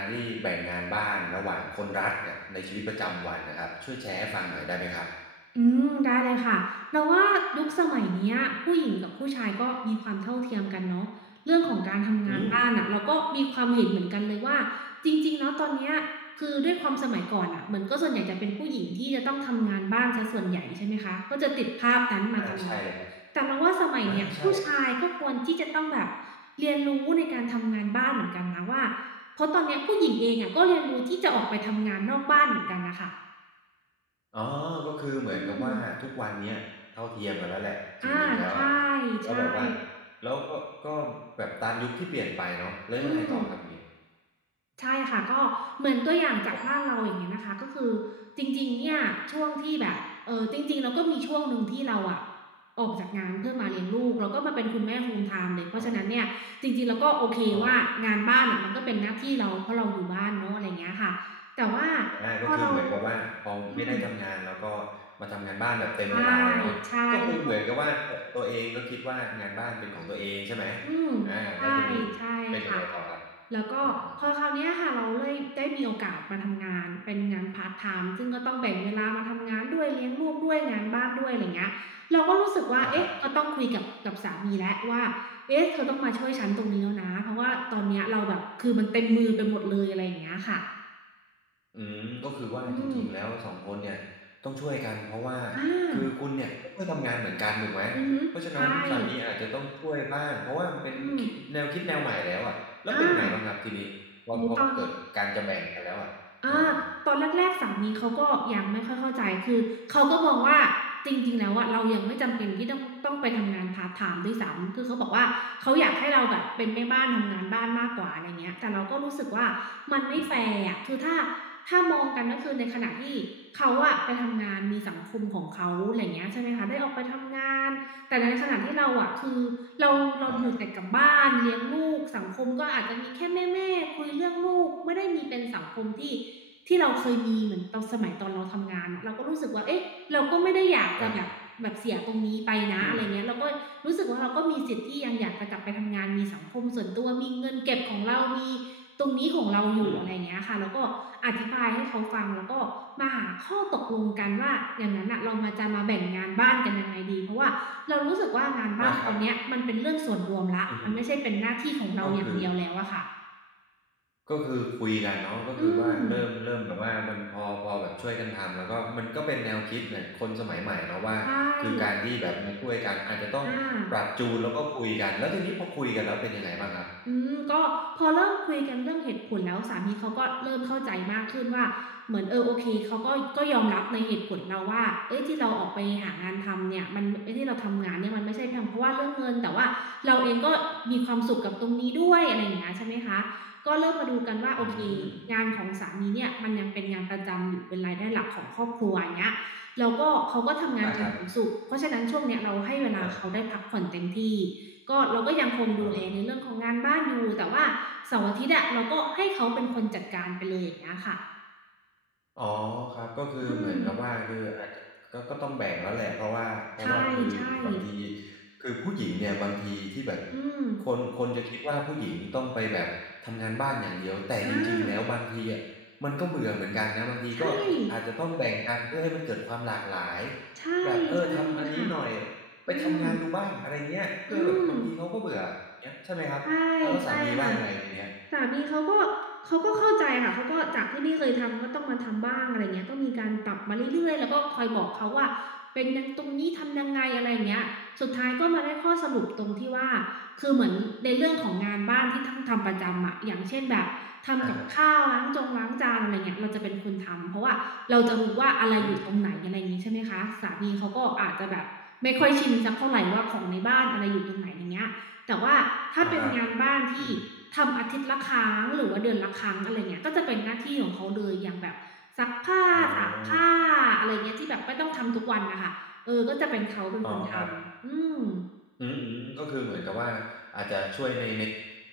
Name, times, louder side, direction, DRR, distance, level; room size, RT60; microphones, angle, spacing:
voice 1, 0.0-5.1 12.3-12.6 22.4-23.0 24.1-24.6 34.3-36.6 36.9-38.6 39.2-39.7 40.2-43.8 48.8-49.0 55.8-56.0 57.5-57.7 62.1-66.7 67.1-70.8 71.3-72.0 72.5-73.2 73.8-74.1 82.8-83.1 91.7-94.0 94.4-95.6 95.9-98.0 98.3-102.6 102.8-103.9 104.3-104.9 105.1-106.1 106.5-106.8 120.2-120.3 130.3-130.5 141.0-141.1 142.8-143.0 149.8-150.0 158.8-159.1 160.7-160.9 162.0-162.5 164.3-171.3 171.6-173.6 173.9-176.9 194.6-195.2 200.8-201.1 203.0-203.2 205.8-206.0 212.4-214.7 215.1-220.2 220.9-225.6 226.0-230.4 230.8-232.3 232.7-235.6 235.8-236.4 236.8-238.1 254.4-254.6 258.8-259.0 266.0-266.3 267.0-267.2 272.8-273.4 277.0-277.5 278.8-281.5, left 1 dB, 10° left, -3 dB, 1.9 m, -32 dB
voice 2, 5.5-11.1 11.5-16.0 16.4-22.8 23.3-26.1 26.6-28.9 29.4-33.1 35.3-35.8 38.0-39.7 43.0-43.5 44.8-48.0 48.4-52.2 52.8-61.1 61.6-62.1 62.4-63.0 63.7-64.0 66.1-67.5 70.8-71.3 71.6-72.8 73.5-85.1 85.5-90.6 92.7-93.1 95.5-96.0 97.9-98.3 98.5-99.1 100.9-101.3 102.9-103.3 104.3-104.8 106.4-106.8 107.1-110.7 111.0-121.3 121.7-123.3 123.5-129.5 129.8-136.2 136.7-139.8 140.1-141.3 141.6-143.6 143.8-150.9 151.2-152.7 153.0-163.1 165.6-166.2 171.2-171.8 173.4-173.9 177.1-193.3 193.6-207.8 208.1-211.2 213.4-214.0 216.8-217.8 220.3-220.8 224.4-224.9 227.4-227.9 230.6-231.9 232.7-233.2 234.3-234.9 236.4-237.6 238.3-239.1 239.4-245.5 245.7-247.7 248.0-250.0 250.4-253.9 254.2-261.6 262.0-264.9 265.3-267.2 267.5-271.7 272.2-275.7 276.1-278.4, right 3 dB, 25° right, 1 dB, 1.0 m, -27 dB
Bell, 46.6-50.2, equal, 35° left, 1.2 m, -47 dB
5.8 x 5.7 x 6.8 m, 1.2 s
wide cardioid pair, 100°, 37 cm